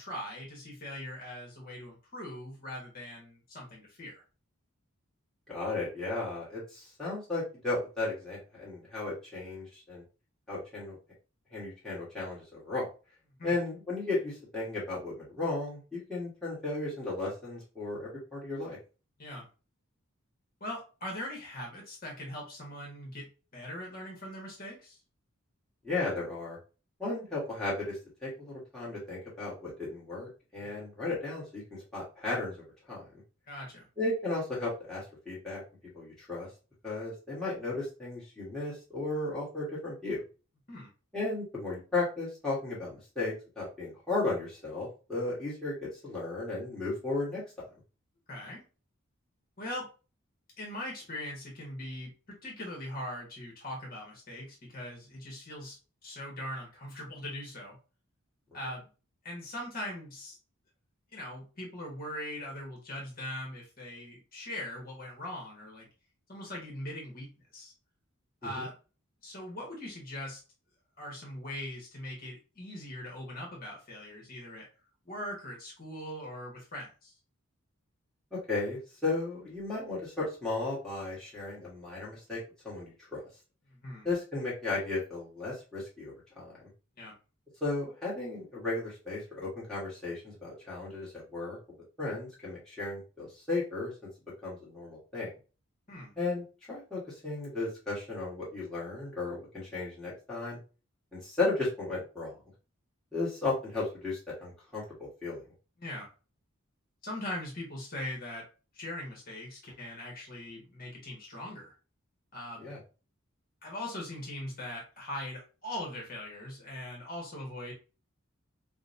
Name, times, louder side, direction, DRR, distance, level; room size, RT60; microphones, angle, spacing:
voice 1, 0.0-4.1 13.4-13.5 19.2-19.4 20.6-23.3 23.5-25.0 30.6-30.8 33.5-33.8 40.7-40.9 48.3-48.6 49.6-49.9 50.6-52.1 52.4-55.8 56.0-57.8 58.5-58.9 59.2-60.4 61.1-65.9 66.3-67.7 68.4-68.7 69.2-70.4 71.0-74.6 75.0-77.1 83.8-84.1 87.0-87.1 95.9-96.1 105.8-106.1 107.0-108.4 108.7-111.7 112.3-112.7 113.6-117.7, left 1 dB, 40° left, -2 dB, 1.3 m, -41 dB
voice 2, 5.5-10.0 10.5-11.0 11.5-12.9 13.4-18.8 25.8-26.6 27.0-31.6 31.9-32.5 32.9-33.0 34.0-35.6 35.9-36.5 36.8-40.2 41.1-47.4 68.4-68.7 78.3-83.2 84.0-86.6 87.6-91.6 92.0-93.9 94.4-95.3 96.2-100.6 101.1-102.4 103.1-105.4 112.6-112.8, left 2 dB, ahead, -8 dB, 1.3 m, -35 dB
4.9 x 2.2 x 2.6 m, 0.34 s
head